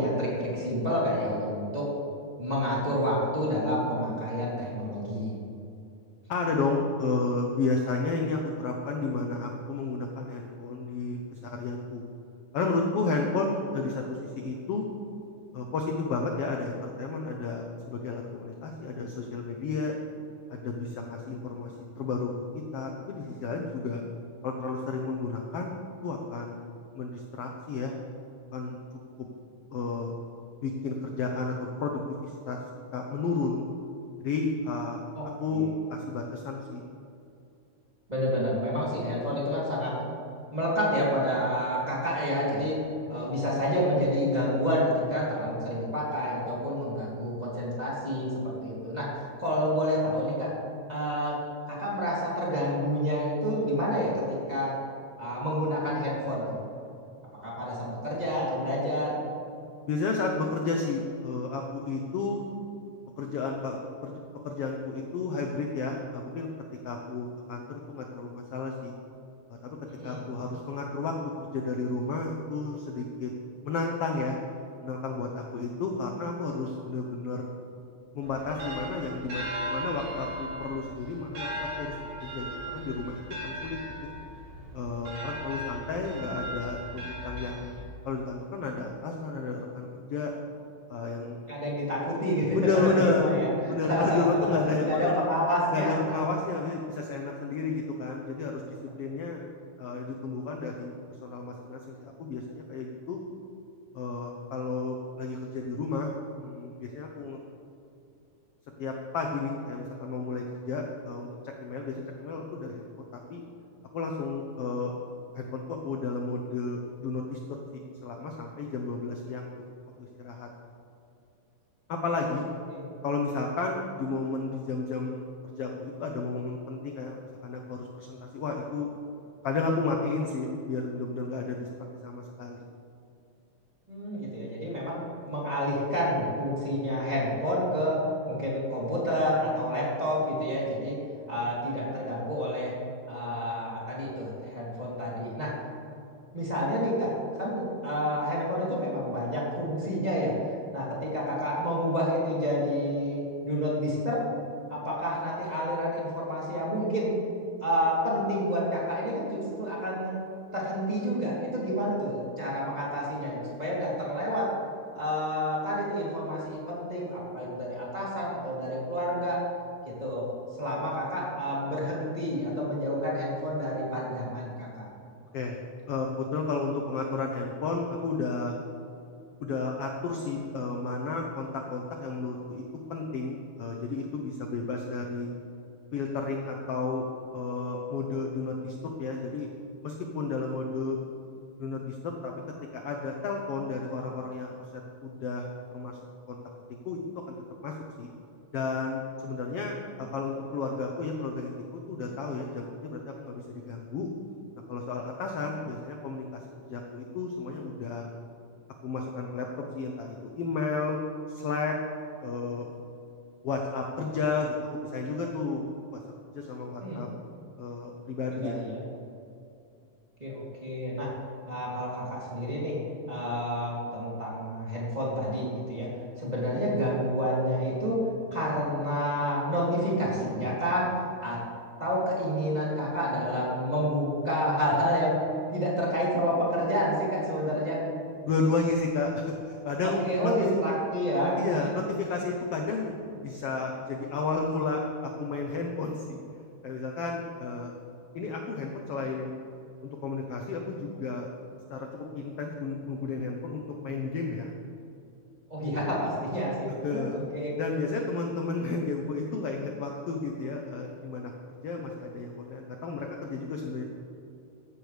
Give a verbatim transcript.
trik trik simpel kayak untuk mengatur waktu dalam pemakaian teknologi? Ada dong, eee, biasanya ini aku terapkan di mana aku menggunakan handphone di keseharianku. Karena menurutku handphone, eee, di satu sisi itu, eee, positif banget ya, ada entertainment, ada sebagai alat komunikasi, ada sosial media, ada bisa ngasih informasi terbaru ke kita. Tapi di sisi lain juga kalau terlalu sering menggunakan, itu akan mendistraksi ya, akan cukup, eee, bikin kerjaan atau produktivitas kita menurun. Jadi, eee, aku Oke. kasih batasan sih. Bener-bener, memang sih handphone itu kan sangat melekat ya pada Kakak ya. Jadi, eee, bisa saja menjadi gangguan ketika terlalu sering dipakai ataupun mengganggu konsentrasi seperti itu. Nah, kalau boleh tahu nih Kak, eee, Kakak merasa terganggunya itu di mana ya ketika, eee, menggunakan handphone tuh? Apakah pada saat bekerja atau belajar? Biasanya saat bekerja sih, eee, aku itu pekerjaan pak peker pekerjaanku itu hybrid ya, eee, mungkin ketika aku ke kantor itu nggak terlalu masalah sih, eee, tapi ketika Mhm. aku harus mengatur waktu kerja dari rumah itu sedikit menantang ya, menantang buat aku itu karena aku harus bener-bener membatasi mana yang di man mana waktu aku perlu sendiri, mana waktu aku harus bekerja gitu. Karena di rumah itu kan sulit gitu, eee, karena terlalu santai, nggak ada tuntutan yang kalau di kantor kan ada atasan, ada rekan kerja, eee, yang Nggak ada yang ditakuti gitu ya bener kalau di bener rumah ya. bener, kalau di rumah tuh nggak ada yang Nggak ada pengawasnya nggak ada yang pengawasnya, jadi bisa seenak sendiri gitu kan. Jadi harus disiplinnya, eee, ditumbuhkan dari personal masing-masing. Aku biasanya kayak gitu, eee, kalau lagi kerja di rumah, mmm, biasanya aku setiap pagi nih, kayak misalkan mau mulai kerja, eee, untuk cek email, biasanya cek email aku dari handphone, tapi aku langsung, eee, handphone-ku aku dalam mode do not disturb sih, selama sampai jam dua belas siang tuh, waktu istirahat. Apalagi Oke. kalau misalkan di momen di jam-jam kerjaku itu ada momen penting kayak misalkan aku harus presentasi, wah itu kadang aku matiin sih biar bener-bener nggak ada distraksi sama sekali. Mmm, gitu ya. Jadi memang mengalihkan fungsinya handphone ke mungkin komputer atau laptop gitu ya. Jadi, eee, tidak terganggu oleh, eee, tadi itu, handphone tadi. Nah, misalnya nih Kak, kan, eee, handphone itu memang banyak fungsinya ya. Nah, ketika Kakak mengubah itu jadi do not disturb, apakah nanti aliran informasi yang mungkin, eee, penting buat Kakak ini tuh justru akan terhenti juga? Itu gimana tuh cara mengatasinya itu supaya nggak terlewat, eee, tadi tuh informasi penting, apa itu dari atasan atau dari keluarga gitu, selama Kakak, eee, berhenti atau menjauhkan handphone dari pandangan Kakak? Oke, eee, kebetulan kalau untuk pengaturan handphone aku udah udah atur sih, eee, mana kontak-kontak yang menurutku itu penting, eee, jadi itu bisa bebas dari filtering atau, eee, mode do not disturb ya. Jadi meskipun dalam mode do not disturb, tapi ketika ada telepon dari orang-orang yang aku set udah termasuk kontak detikku, itu akan tetap masuk sih. Dan sebenarnya, eee, kalau untuk keluargaku ya, keluarga intiku tuh udah tahu ya jam ini berarti aku nggak bisa diganggu. Nah kalau soal atasan, biasanya komunikasi kerjaku itu semuanya udah aku masukkan ke laptop sih, entah itu email, Slack, eee, WhatsApp kerja, gitu aku pisahin juga tuh, WhatsApp kerja sama WhatsApp, Mhm. eee, pribadi. Pribadi ya? Oke oke. Nah, eee, kalau Kakak sendiri nih, eee, tentang handphone tadi gitu ya, sebenarnya gangguannya itu karena notifikasinya kah? Atau keinginan Kakak dalam membuka hal-hal yang tidak terkait sama pekerjaan sih Kak sebenarnya? Dua-duanya sih Kak, kadang Oke, oh notif distraksi ya? iya, notifikasi itu kadang bisa jadi awal mula aku main handphone sih. Kayak misalkan, eee, ini aku handphone selain untuk komunikasi, aku juga secara cukup intens meng menggunakan handphone untuk main game ya. Oh iya, pastinya sih. Heeh, Oke. dan biasanya teman-teman main gameku itu nggak inget waktu gitu ya, eee, di mana aku kerja masih ada yang online, nggak tahu mereka kerja juga sebenarnya.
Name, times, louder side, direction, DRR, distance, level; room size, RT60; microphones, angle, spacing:
voice 1, 0.0-1.9 2.4-5.3 35.1-35.7 38.1-39.9 40.5-42.8 43.1-49.1 49.4-50.5 50.9-51.4 51.7-54.7 55.2-56.6 57.4-59.2 70.0-70.2 91.5-96.2 122.1-122.2 122.7-122.8 133.9-135.0 135.3-138.0 138.3-141.0 141.3-142.7 143.1-145.5 146.3-147.1 147.4-150.3 150.7-154.2 154.7-157.1 157.6-160.2 160.5-164.5 164.9-169.4 169.8-170.3 170.6-174.8 216.8-217.1 218.3-218.8 220.2-221.1 221.5-222.7 223.1-225.9 226.2-228.0 228.3-231.4 231.8-235.1 235.5-237.8 239.8-241.7 255.5-257.5, equal, 10° right, -7 dB, 3.0 m, -29 dB
voice 2, 6.3-12.0 12.5-14.8 15.5-19.9 20.5-21.7 22.0-24.0 24.4-25.8 26.0-26.7 26.9-27.9 28.5-28.8 29.7-30.1 30.6-32.6 32.9-33.6 34.2-35.0 35.4-36.8 59.9-62.4 63.2-66.5 66.8-68.9 69.5-69.8 70.0-71.1 71.4-73.3 73.6-74.4 74.8-77.5 78.1-79.4 79.7-81.9 82.2-82.5 82.7-84.1 84.7-90.3 90.9-91.4 92.5-93.3 93.7-95.2 95.7-98.6 99.0-99.4 99.8-100.9 101.2-103.2 103.9-106.1 106.4-107.4 108.8-112.9 113.3-113.4 113.9-114.9 115.3-119.5 120.2-120.5 121.9-122.4 123.0-127.1 127.4-128.9 129.4-131.7 132.0-132.6 175.3-175.6 175.9-178.5 179.4-182.6 182.9-185.3 185.9-187.1 187.3-189.5 189.8-191.0 191.6-192.3 192.7-194.5 195.0-196.0 196.3-196.4 196.7-197.0 197.3-197.4 197.6-198.1 198.5-201.5 201.9-204.1 204.7-206.4 206.7-208.1 208.8-209.5 209.7-211.8 212.2-212.7 213.4-214.5 214.8-215.6 215.9-216.0 216.3-217.1 217.6-218.6 238.2-240.3 241.3-246.2 246.6-247.7 248.1-249.3 249.8-251.3 251.7-254.5 256.8-257.2 257.6-261.3 261.6-263.8, left 4 dB, 70° left, 2 dB, 1.5 m, -32 dB
sound 1, 78.2-88.1, equal, 60° right, 4.0 m, -37 dB
15.5 x 12.0 x 3.4 m, 2.5 s
omnidirectional pair, 3.7 m